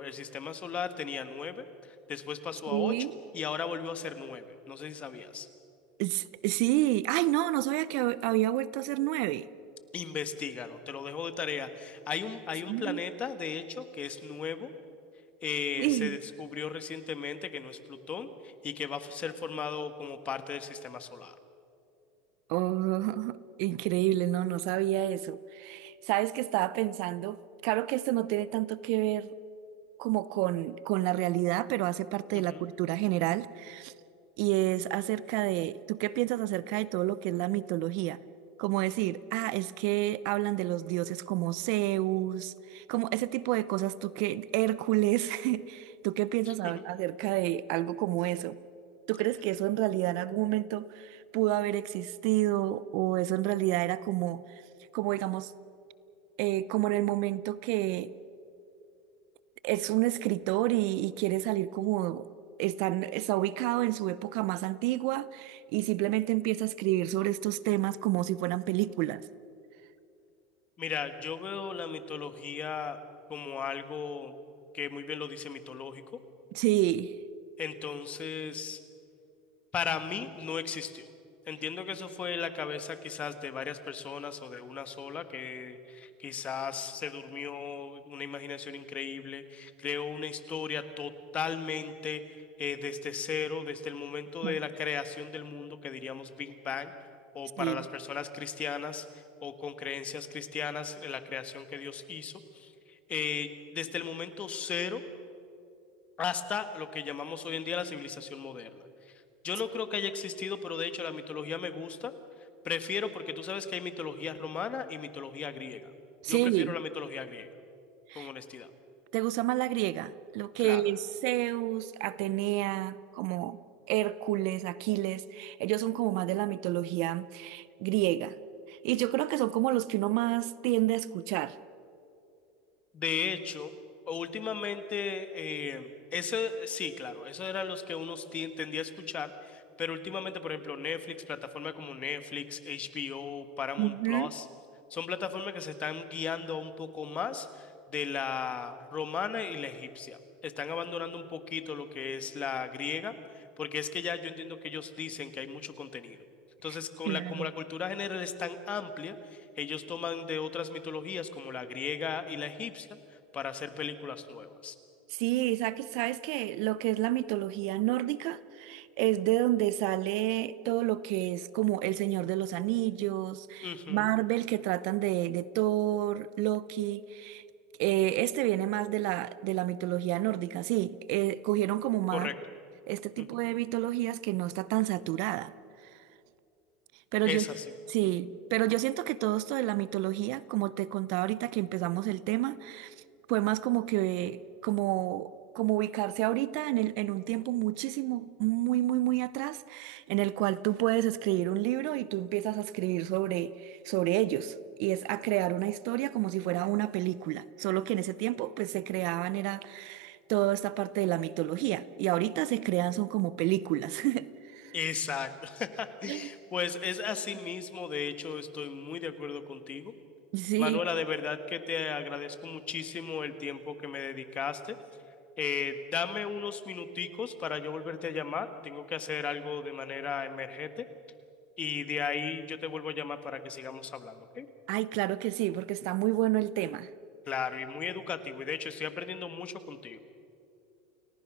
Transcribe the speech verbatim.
el sistema solar tenía nueve, después pasó a ocho Sí. y ahora volvió a ser nueve. No sé si sabías. S- Sí. Ay, no, no sabía que hab- había vuelto a ser nueve. Investígalo, te lo dejo de tarea. Hay un, hay un Sí. planeta, de hecho, que es nuevo, eh, se Sí. descubrió recientemente que no es Plutón y que va a ser formado como parte del sistema solar. Oh, increíble, no, no sabía eso. Sabes que estaba pensando, claro que esto no tiene tanto que ver como con, con la realidad, pero hace parte de la Ujú. cultura general y es acerca de, ¿tú qué piensas acerca de todo lo que es la mitología? Como decir, ah, es que hablan de los dioses como Zeus, como ese tipo de cosas, tú qué, Hércules, ¿tú qué piensas a- acerca de algo como eso? ¿Tú crees que eso en realidad en algún momento pudo haber existido o eso en realidad era como, como digamos, eh, como en el momento que es un escritor y, y quiere salir como están, está ubicado en su época más antigua y simplemente empieza a escribir sobre estos temas como si fueran películas? Mira, yo veo la mitología como algo que muy bien lo dice mitológico. Sí, Entonces, para mí no existió. Entiendo que eso fue en la cabeza quizás de varias personas o de una sola que quizás se durmió una imaginación increíble, creó una historia totalmente eh, desde cero, desde el momento de la creación del mundo, que diríamos Big Bang, o para las sí, personas cristianas o con creencias cristianas en la creación que Dios hizo. Eh, desde el momento cero hasta lo que llamamos hoy en día la civilización moderna. Yo no creo que haya existido, pero de hecho la mitología me gusta. Prefiero, porque tú sabes que hay mitología romana y mitología griega. Yo prefiero la sí. mitología griega, con honestidad. ¿Te gusta más la griega? Lo que Claro. es Zeus, Atenea, como Hércules, Aquiles, ellos son como más de la mitología griega. Y yo creo que son como los que uno más tiende a escuchar. De hecho, últimamente, eh, ese, sí, claro, esos eran los que uno ti- tendía a escuchar, pero últimamente, por ejemplo, Netflix, plataformas como Netflix, H B O, Paramount Plus, Ujú. son plataformas que se están guiando un poco más de la romana y la egipcia. Están abandonando un poquito lo que es la griega, porque es que ya yo entiendo que ellos dicen que hay mucho contenido. Entonces, con la, como la Claro. cultura general es tan amplia, ellos toman de otras mitologías como la griega y la egipcia para hacer películas nuevas. Sí, sabes, sabes que lo que es la mitología nórdica es de donde sale todo lo que es como El Señor de los Anillos, Ujú. Marvel que tratan de, de Thor, Loki. Eh, este viene más de la, de la mitología nórdica, sí. Eh, cogieron como más Correcto. este tipo de Ujú. mitologías que no está tan saturada. Pero yo, Es así. sí, pero yo siento que todo esto de la mitología, como te contaba ahorita que empezamos el tema, fue más como que, como, como ubicarse ahorita en el, en un tiempo muchísimo, muy, muy, muy atrás, en el cual tú puedes escribir un libro y tú empiezas a escribir sobre, sobre ellos. Y es a crear una historia como si fuera una película. Solo que en ese tiempo, pues se creaban, era toda esta parte de la mitología. Y ahorita se crean, son como películas. Exacto. Pues es así mismo, de hecho estoy muy de acuerdo contigo. Manuela, de Sí, verdad que te agradezco muchísimo el tiempo que me dedicaste. Eh, dame unos minuticos para yo volverte a llamar. Tengo que hacer algo de manera emergente y de ahí yo te vuelvo a llamar para que sigamos hablando, ¿ok? ay, claro que sí, porque está muy bueno el tema. Claro, y muy educativo. Y de hecho estoy aprendiendo mucho contigo.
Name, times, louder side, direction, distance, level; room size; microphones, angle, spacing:
voice 1, 0.0-2.9 3.3-5.5 9.9-14.7 15.4-21.3 32.3-32.6 46.5-46.8 70.8-73.0 73.3-74.3 74.7-76.0 77.6-78.8 79.7-81.1 81.5-96.9 97.3-102.7 103.1-105.0 106.2-112.1 112.6-115.9 116.3-117.5 118.1-118.7 120.6-120.8 132.9-133.7 134.1-144.5 144.9-156.2 156.6-164.7 173.6-174.1 182.1-182.3 183.2-183.4 187.2-187.6 214.7-219.9 220.6-224.7 225.4-230.8 231.6-234.5 237.3-240.0, left 6 dB, 30° left, 1.6 m, -36 dB
voice 2, 2.7-3.2 6.0-9.5 12.7-13.0 15.8-16.2 22.5-29.3 30.0-33.9 34.4-38.2 38.6-48.6 49.1-54.4 54.9-55.5 56.4-58.1 59.6-62.3 62.6-69.2 76.5-77.1 94.4-94.6 97.6-97.8 116.2-116.7 118.1-118.3 119.1-123.6 123.9-128.3 128.7-131.6 143.8-144.3 157.1-157.5 165.1-177.4 177.8-182.3 182.9-185.5 187.1-187.5 187.9-192.9 193.3-214.7 216.1-216.3 220.3-220.8 234.7-236.9, right 16 dB, 65° right, 0.7 m, -29 dB
29.5 x 18.5 x 6.2 m
supercardioid pair, 135°, 5 cm